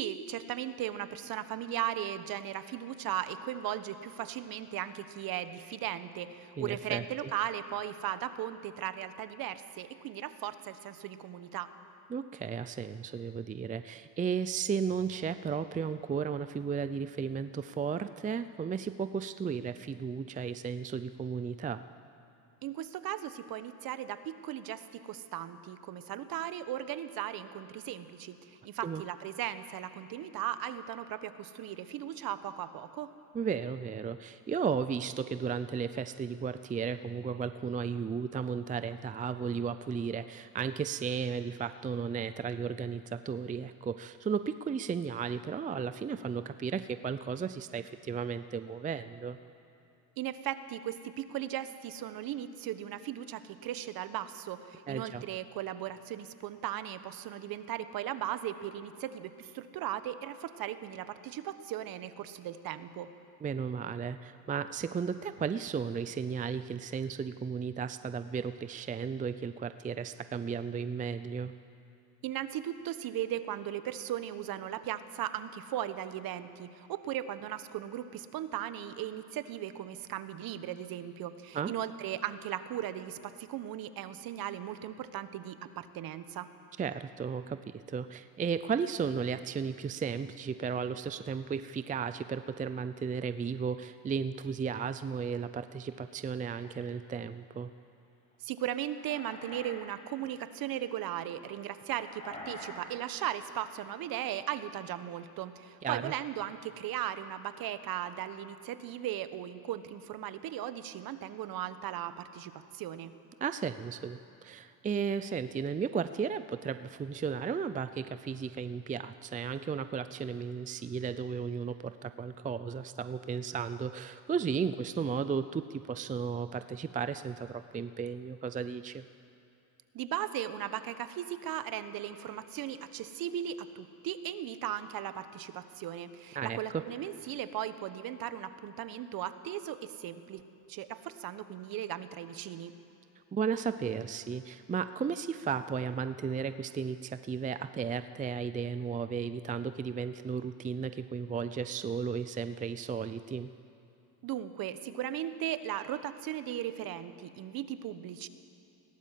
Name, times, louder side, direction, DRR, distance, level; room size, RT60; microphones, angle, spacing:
voice 1, 0.0-11.7 22.6-33.1 50.2-63.1 72.2-86.5 98.4-113.1 129.9-140.4 140.7-142.7 154.2-158.3, right 11 dB, 50° right, 12 dB, 1.3 m, -37 dB
voice 2, 6.6-7.3 12.1-21.9 28.8-29.0 33.3-49.4 54.9-55.2 63.4-71.5 81.5-81.7 86.8-97.7 105.8-106.1 113.4-129.1 136.4-136.8 143.3-153.5, right 6 dB, 20° right, 12 dB, 0.5 m, -34 dB
sound 1, 95.9-96.8 98.6-99.8 100.1-100.4 101.9-103.6, left 1 dB, 15° left, 6.4 m, -48 dB
20.5 x 17.5 x 7.6 m, 2.8 s
supercardioid pair, 100°, 43 cm